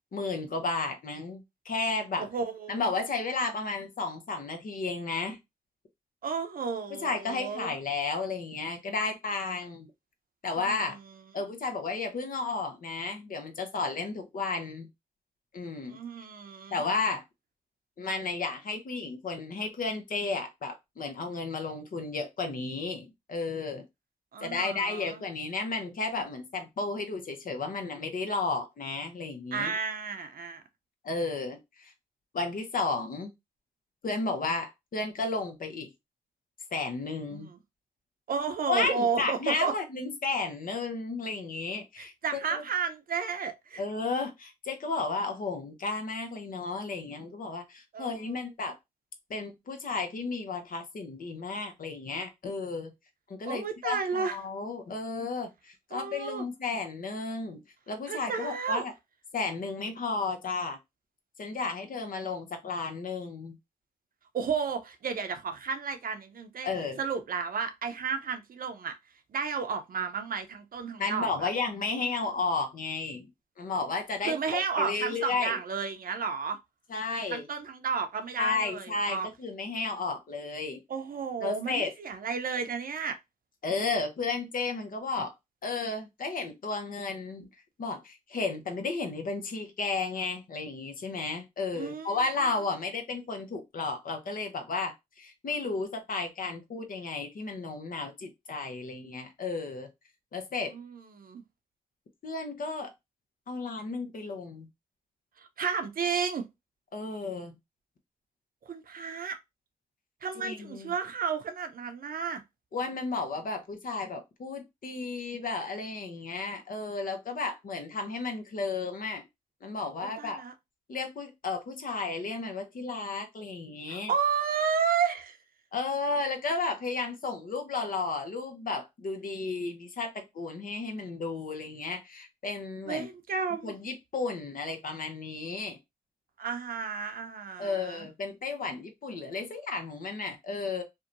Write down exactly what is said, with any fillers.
หมื่น กว่าบาทมั้ง แค่แบโอ้บ โมันแบบว่าฮ ใช้เวลาประมาณ สองสาม นาทีเองนะ โอ้โผู้ชายก็ให้ขายฮ แล้ว อะไรอย่างเงี้ย ก็ได้ตังค์ แต่อืว่า เออ ผู้ชายบอกว่า "อย่าเพิ่งเอาออกนะ เดี๋ยวมันจะสอนเล่นทุกวัน" อืม อื้อฮืแต่วอ ่า มันน่ะอยากให้ผู้หญิงคน ให้เพื่อนเจ้อะแบบเหมือนเอาเงินมาลงทุนเยอะกว่านี้ เออ อะฮจะได้ ได้เยอะะ กว่านี้ เนี่ยมันแค่แบบเหมือน แซมเพิล ให้ดูเฉย ๆ ว่ามันน่ะไม่ได้หลอกนะ อะไรอย่างงอี้ า อา เออ วันที่ สอง เพื่อนบอกว่า เพื่อนก็ลงไปอีก แสนหนึ่ง อืม โอ้โฮ ว้าย! จาก ห้าพัน เป็น แสนหนึ่ง อะไรอย่างงี้ จาเก ห้าพัน เจ้ เออ เจ๊ก็บอกว่า "โอ้โฮ มึงกล้ามากเลยเนาะ" อะไรอย่างเงี้ย มันก็บอกว่า "เฮ้ย มันแบบเป็นผู้ชายที่มีวาทศิลป์ดีมาก" อะไรอย่างเงี้ย เออ มันก็โอเ๊ย ลยเชื่ตอายเขแล้า ว เออ กเ็ไปลง ออ แสนหนึ่ง แล้วผูพ้ระชายเจ้ก็บอกว่า า! "แสนหนึ่ง ไม่พอจ้ะ ฉันอยากให้เธอมาลงสัก ล้านหนึ่ง" โอ้โฮ เดี๋ยว ๆ เดี๋ยวขอขั้นรายการนิดหนึ่งเจ้ เสออ รุปแล้วอะไอ้ ห้าพัน ที่ลงอะ ได้เอาออกมาบ้างไหม? ทั้งต้นทั้งดอกอมันบอกว่า ะ ยังไม่ให้เอาออกไง มันบอกว่าจะไดค้ือไม่ใหโปะ้เอาไปออกทั้ง เรสอง ื่อย อย่างๆ เลย อย่างเงี้ยเหรอ? ใช่ ทั้งต้นทั้งดอกก็ไม่ใได้เลย ช่ อ๋อ ๆ ก็คือไม่ให้เอาออกเลย โอ้โฮ แล้วเสรมัน็ไม่เสจ ียอะไรเลยนะเนี่ย เออ เพื่อนเจ้มันก็บอก "เออ ก็เห็นตัวเงิน" บอก "เห็น แต่ไม่ได้เห็นในบัญชีแกไง" อะไรอย่างงี้ ใช่ไหม เออ อืเพราะว่าเราอะม ไม่ได้เป็นคนถูกหลอก เราก็เลยแบบว่าไม่รู้สไตล์การพูดยังไงที่มันโน้มน้าวจิตใจ อะไรอย่างเงี้ย เออ แล้วเสร็จ อืม เพื่อนก็เอา ล้านหนึ่ง ไปลง ถามจริง เออ คุณพระ ทำจไมริง ถึงเชื่อเขาขนาดนั้นน่ะ? อ้วนมันบอกว่าแบบผู้ชายแบบพูดดี แบบอะไรอย่างเงี้ย เออ แล้วก็แบบเหมือนทำให้มันเคลิ้มอะ มันบอกโอว๊่าย ตแบายบแล้ว เรียกผู้ เอ่อ ผู้ชายอะเรียกมันว่าที่รัก อะไรอย่างงี้ โอ๊ย! เออ แล้วก็แบบพยายามส่งรูปหล่อ ๆ รูปแบบดูดี มีชาติตระกูลให้ ให้มันดู อะไรอย่างเงี้ย เป็นเเหมือนเวรกรรม เป็นคนญี่ปุ่น อะไรประมาณนี้ อะฮะ เออ ๆ เป็นไต้หวันญี่ปุ่น หรืออะไรสักอย่างของมันน่ะ เออ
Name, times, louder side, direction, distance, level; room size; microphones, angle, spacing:
voice 1, 0.1-2.3 2.7-5.4 7.0-9.9 10.4-11.0 11.3-14.9 15.5-16.0 16.7-17.2 18.0-23.8 24.4-29.7 31.0-31.9 32.3-33.3 34.0-35.9 36.7-37.5 38.7-42.6 43.8-48.7 49.3-52.9 53.4-57.6 57.9-58.9 59.3-60.8 61.4-63.6 66.6-67.0 71.0-73.3 73.6-75.6 76.9-77.4 78.4-80.8 81.4-81.9 83.6-85.3 85.6-87.5 87.8-99.9 100.3-100.7 102.2-102.9 103.5-104.7 106.9-107.6 110.3-110.9 112.7-119.2 119.6-120.4 120.9-124.1 125.7-133.1 133.6-135.8 137.6-140.8, left 3 dB, 60° left, 0.8 m, -33 dB
voice 2, 2.2-2.8 6.2-7.8 10.6-11.0 15.9-16.8 24.3-25.2 29.5-30.6 37.3-37.6 38.3-39.8 42.0-43.8 47.9-48.4 53.4-54.4 55.9-56.4 58.1-58.8 64.3-66.7 67.0-69.0 69.3-71.5 74.2-76.6 77.3-79.3 80.9-83.2 91.7-92.3 100.7-101.4 105.4-106.5 108.6-109.4 110.2-112.4 120.2-120.5 123.9-125.4 132.9-133.7 136.4-138.1, right 6 dB, 60° right, 0.6 m, -32 dB
2.7 x 2.2 x 2.5 m
supercardioid pair, 40°, 16 cm